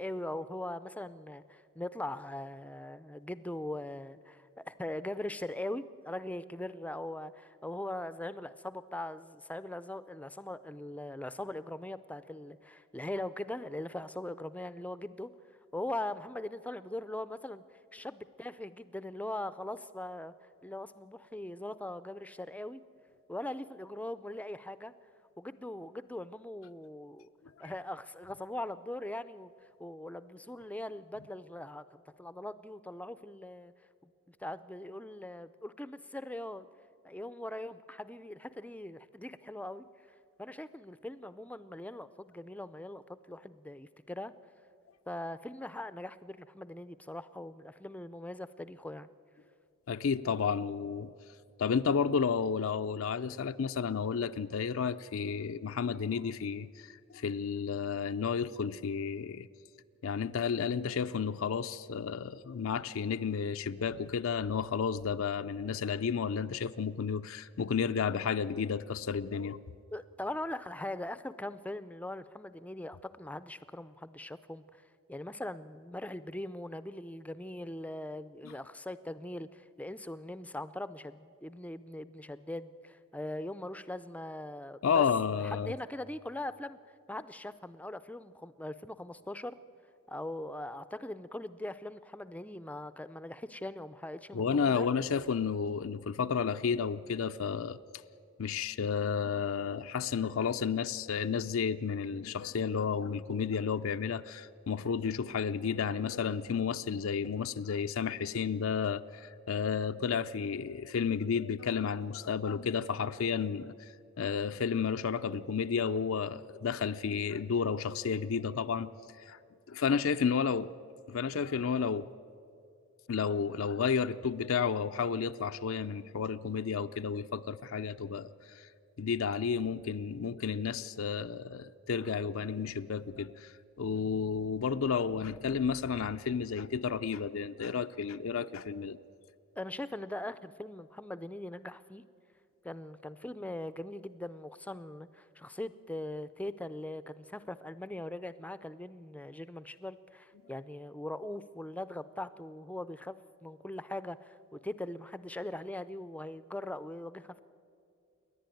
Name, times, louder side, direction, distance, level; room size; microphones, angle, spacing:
voice 1, 0.0-15.3 15.7-17.6 17.9-20.3 20.6-22.8 23.3-24.9 25.4-27.3 27.6-29.5 29.8-33.7 34.0-36.7 37.0-39.8 40.4-44.3 45.1-49.1 69.9-74.8 75.1-85.0 85.4-86.8 87.1-89.6 90.1-94.9 139.6-142.0 142.6-157.4, left 1 dB, 5° left, 0.4 m, -41 dB
voice 2, 49.9-51.1 51.6-56.7 57.1-59.5 60.0-69.6 78.4-78.5 84.8-85.7 94.3-97.8 98.4-113.7 114.2-118.9 119.3-119.4 119.7-120.7 121.1-122.1 123.1-128.3 129.0-133.5 133.8-139.0, left 6 dB, 70° left, 0.5 m, -32 dB
28.5 x 11.0 x 9.2 m
head